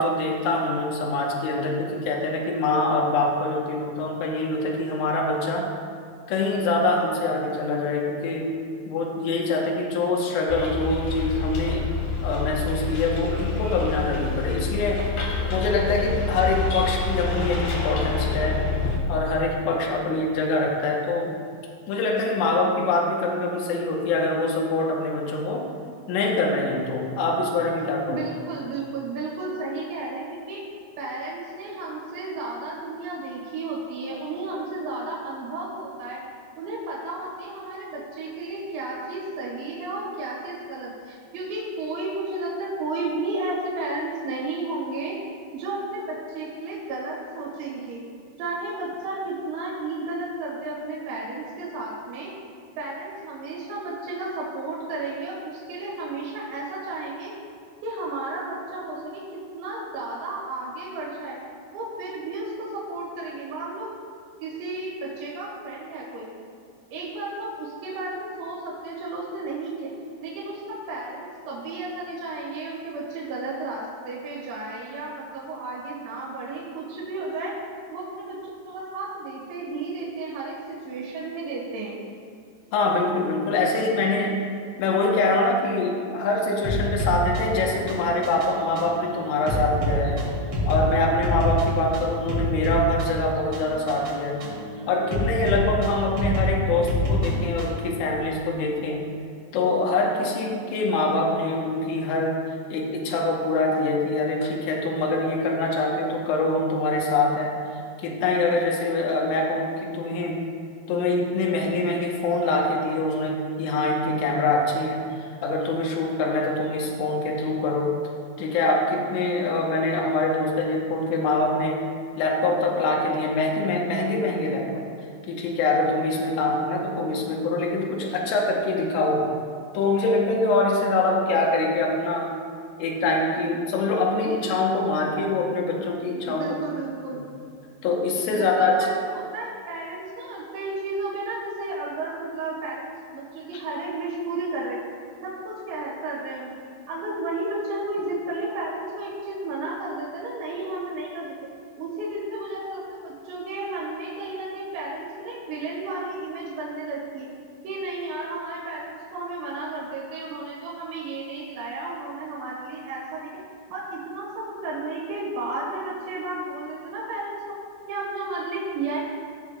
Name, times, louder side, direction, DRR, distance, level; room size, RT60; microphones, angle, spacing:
voice 1, 0.0-5.7 6.3-8.5 8.9-11.9 12.2-15.0 15.5-18.6 19.1-21.4 21.9-25.7 26.1-28.2 82.7-84.4 84.8-90.2 90.7-94.4 94.9-99.0 99.5-102.4 102.7-107.6 108.0-110.4 110.9-117.9 118.4-121.8 122.2-124.8 125.3-129.3 129.7-132.4 132.8-136.5 137.8-138.8, left 2 dB, 80° left, -1 dB, 3.4 m, -24 dB
Bus, 10.5-19.0, left 4 dB, 65° left, 2.5 m, -27 dB
voice 2, 28.1-30.6 31.0-36.2 36.6-45.2 45.5-48.0 48.4-52.3 52.8-57.3 57.8-61.4 61.7-63.9 64.4-66.3 66.9-69.9 70.2-77.5 77.9-78.4 78.7-82.0 136.3-137.2 138.3-144.8 145.2-146.5 146.9-151.3 151.8-157.3 157.6-163.3 163.7-167.6 167.9-169.0, right 2 dB, 80° right, -5 dB, 4.3 m, -33 dB
sound 1, 86.6-97.8, left 1 dB, 40° right, 2.3 m, -27 dB
18.0 x 6.8 x 2.4 m, 2.2 s
omnidirectional pair, 5.9 m